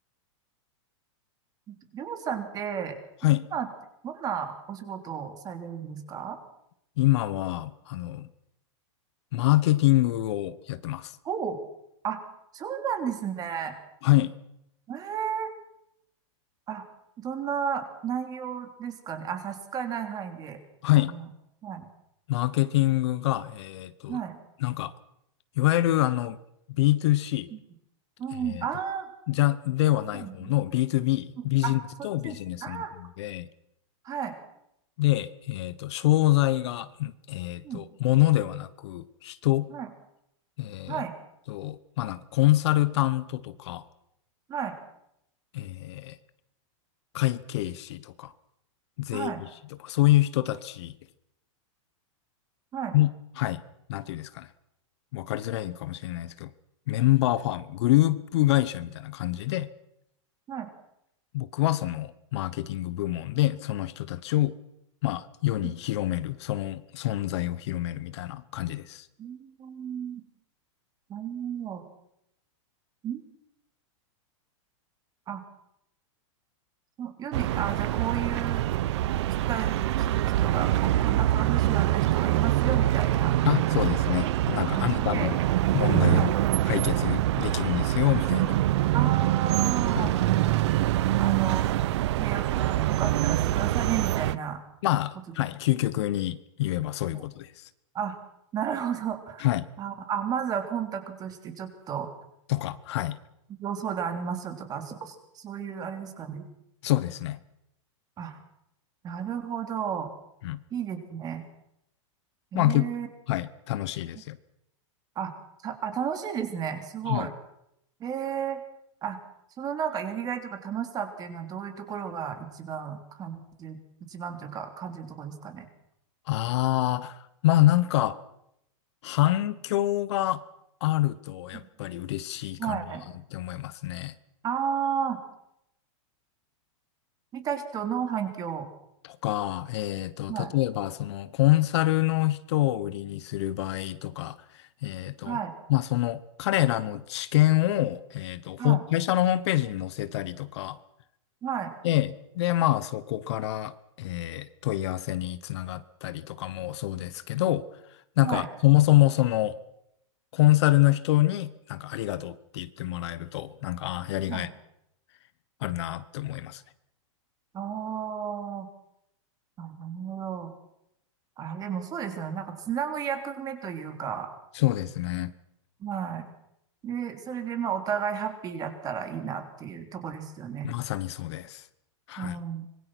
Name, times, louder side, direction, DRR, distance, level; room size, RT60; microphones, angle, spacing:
voice 1, 1.7-3.0 3.5-3.7 4.0-6.4 11.2-11.6 12.0-12.2 12.5-13.8 14.9-15.5 16.7-16.8 17.2-20.6 20.9-21.3 21.6-21.9 24.1-24.4 28.2-29.1 30.1-30.5 31.6-31.7 32.2-32.9 34.0-34.4 37.6-37.8 39.7-39.9 40.9-41.1 44.5-44.8 49.1-49.4 52.7-53.0 60.5-60.7 65.6-65.7 69.2-70.2 71.1-71.8 73.0-73.2 75.3-75.4 77.0-78.7 79.5-79.7 80.4-83.4 84.7-85.3 86.0-86.3 88.9-90.1 91.2-91.7 92.2-94.6 97.1-97.2 97.9-98.2 98.5-99.5 99.8-102.1 103.5-106.4 108.2-108.4 109.0-110.1 110.7-111.4 112.5-113.1 115.1-115.3 115.6-117.3 118.0-118.6 119.0-119.2 119.6-123.8 124.1-125.7 131.5-131.6 132.6-133.1 134.4-135.2 137.3-138.7 140.3-140.5 145.2-145.5 148.6-148.8 151.4-151.8 158.2-158.4 164.3-164.5 167.5-168.7 169.6-170.5 171.4-174.3 175.8-176.3 176.8-180.7 182.2-182.6, right 8 dB, 25° right, 7 dB, 3.2 m, -33 dB
voice 2, 7.0-8.3 9.3-11.1 14.0-14.3 20.8-21.2 22.3-24.2 24.6-24.9 25.6-26.4 26.7-27.5 28.5-28.6 29.3-33.5 35.0-39.7 40.6-41.0 41.5-43.8 45.5-46.2 47.1-48.3 49.0-49.5 49.8-50.9 52.9-53.1 53.4-53.6 53.9-54.5 55.1-56.5 56.9-59.7 61.3-64.5 65.0-69.1 83.4-85.4 85.7-86.3 86.6-88.6 89.9-90.1 94.8-97.7 99.4-99.7 102.5-103.2 106.8-107.4 110.4-110.6 112.5-112.8 113.3-114.4 117.1-117.3 126.3-128.2 129.0-130.4 130.8-132.8 133.3-134.1 139.0-144.4 144.8-145.4 145.7-150.8 151.8-157.7 158.2-159.6 160.3-164.5 165.6-166.6 174.5-175.3 180.6-181.6 182.1-182.4, left 15 dB, 60° left, 16 dB, 1.1 m, -26 dB
sound 1, 77.3-94.4, right 14 dB, 60° right, 0.9 m, -25 dB
25.0 x 22.0 x 6.2 m, 0.80 s
supercardioid pair, 150°, 17 cm